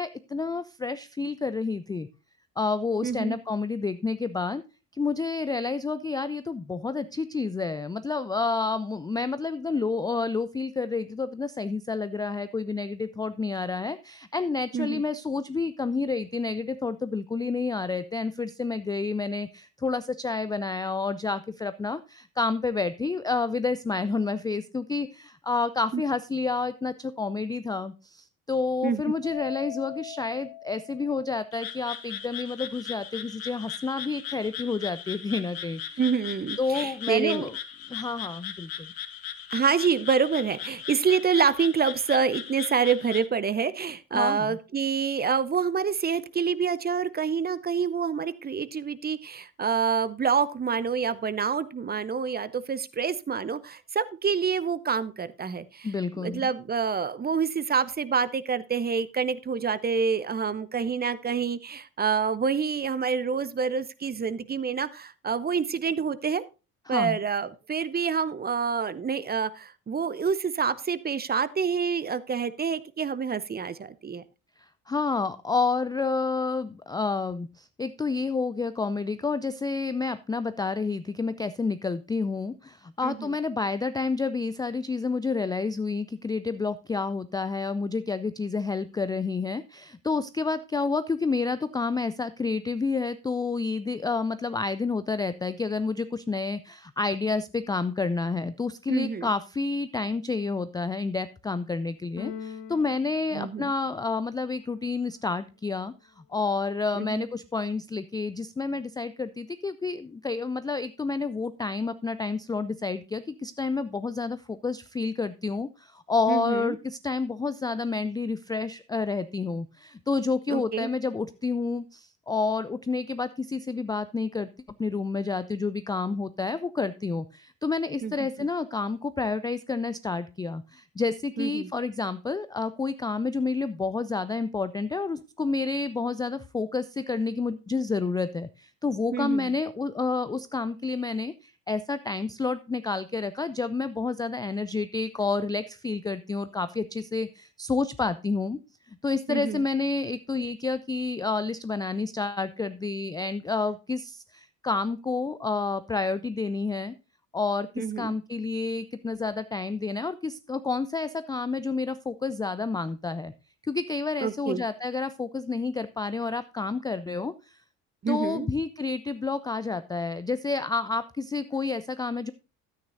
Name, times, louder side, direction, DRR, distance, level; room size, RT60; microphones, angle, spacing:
voice 1, 0.0-2.1 2.6-4.6 4.9-36.0 36.6-37.5 37.9-38.9 44.1-44.6 55.8-56.5 66.9-67.2 74.9-124.5 124.8-148.6 149.0-156.9 157.3-163.3 163.7-167.3 168.1-172.3, left 4 dB, 10° left, 13 dB, 0.4 m, -29 dB
voice 2, 3.0-3.4 14.7-15.0 25.9-26.0 28.8-29.0 36.0-37.5 39.5-55.9 56.2-66.4 66.9-74.2 83.0-83.3 98.9-99.3 103.3-103.7 106.9-107.3 116.3-116.8 120.5-120.9 128.0-128.1 128.4-128.5 131.4-131.7 139.1-139.5 149.3-149.6 157.8-158.1 164.2-164.6 168.0-168.5, right 6 dB, 20° right, 17 dB, 0.7 m, -27 dB
Keyboard (musical), 29.2-31.7, left 16 dB, 80° left, 2.5 m, -40 dB
Frog, 31.5-43.3, left 10 dB, 45° left, 1.4 m, -38 dB
Keyboard (musical) 2, 102.2-104.3, left 8 dB, 60° left, 1.7 m, -42 dB
13.0 x 9.0 x 2.6 m, 0.30 s
figure-of-eight pair, 55°, 48 cm